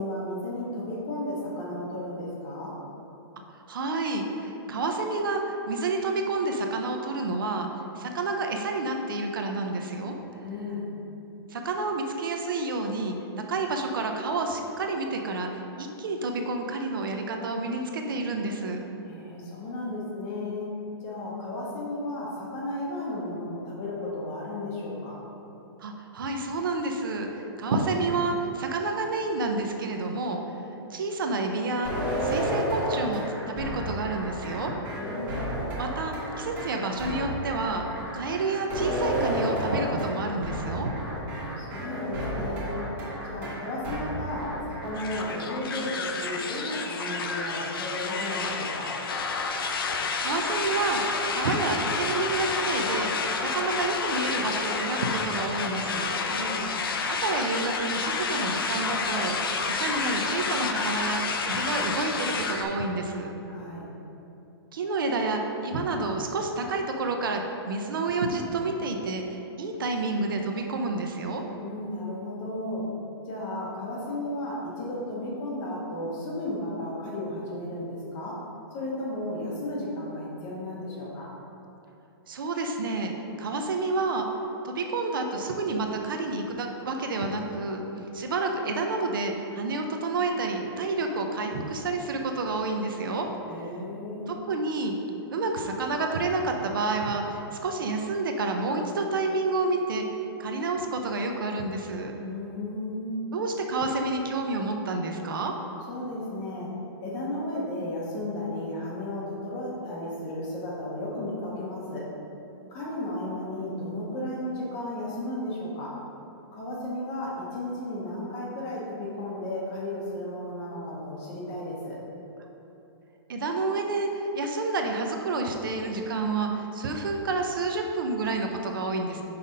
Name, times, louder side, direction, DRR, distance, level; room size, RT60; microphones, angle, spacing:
voice 1, 0.0-2.8 10.4-10.9 19.1-20.7 21.0-25.2 35.0-35.6 41.3-42.8 43.2-48.9 56.3-56.8 63.5-63.8 71.5-72.9 73.2-78.3 78.7-81.3 93.5-94.3 102.2-103.2 105.9-106.7 107.0-112.1 112.7-115.9 116.5-122.0, left 1 dB, 15° left, -4 dB, 0.8 m, -34 dB
voice 2, 3.7-7.7 8.0-10.1 11.5-13.2 13.5-18.8 25.8-30.4 30.9-31.9 32.2-34.7 35.8-37.9 38.1-40.9 50.2-51.0 51.3-56.1 57.1-59.4 59.7-63.3 64.7-71.4 82.3-83.1 83.4-84.3 84.6-87.8 88.1-93.3 94.3-95.0 95.3-100.0 100.4-102.1 103.3-105.5 123.3-129.2, right 3 dB, 55° right, 3 dB, 0.6 m, -29 dB
sound 1, 31.8-45.5, equal, 15° right, 1.0 m, -32 dB
sound 2, 44.9-62.6, left 4 dB, 60° left, 0.6 m, -29 dB
5.6 x 4.1 x 5.1 m, 3.0 s
hypercardioid pair, 180°, 14 cm